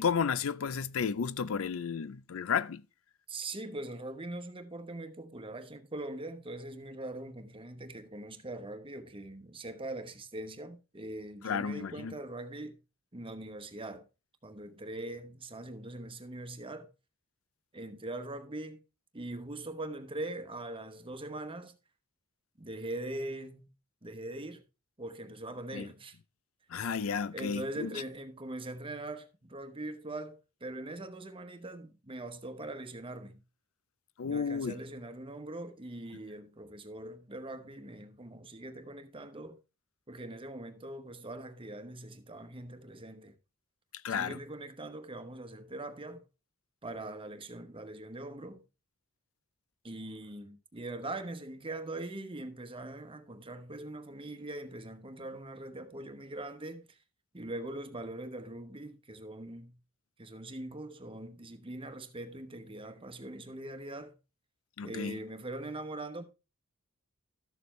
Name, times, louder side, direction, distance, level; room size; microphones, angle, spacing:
voice 1, 0.0-2.8 11.4-12.2 25.7-25.9 26.7-27.9 34.2-34.7 44.0-44.4 64.8-65.2, left 6 dB, 75° left, 0.5 m, -32 dB
voice 2, 3.3-12.8 13.1-14.0 14.4-16.9 17.7-18.8 19.1-21.7 22.6-23.7 24.0-24.6 25.0-26.2 27.3-33.4 34.2-39.6 40.1-43.3 44.1-46.2 46.8-48.6 49.8-57.0 57.3-59.8 60.2-64.2 64.8-66.2, right 2 dB, 25° right, 1.1 m, -42 dB
12.5 x 6.8 x 3.2 m
head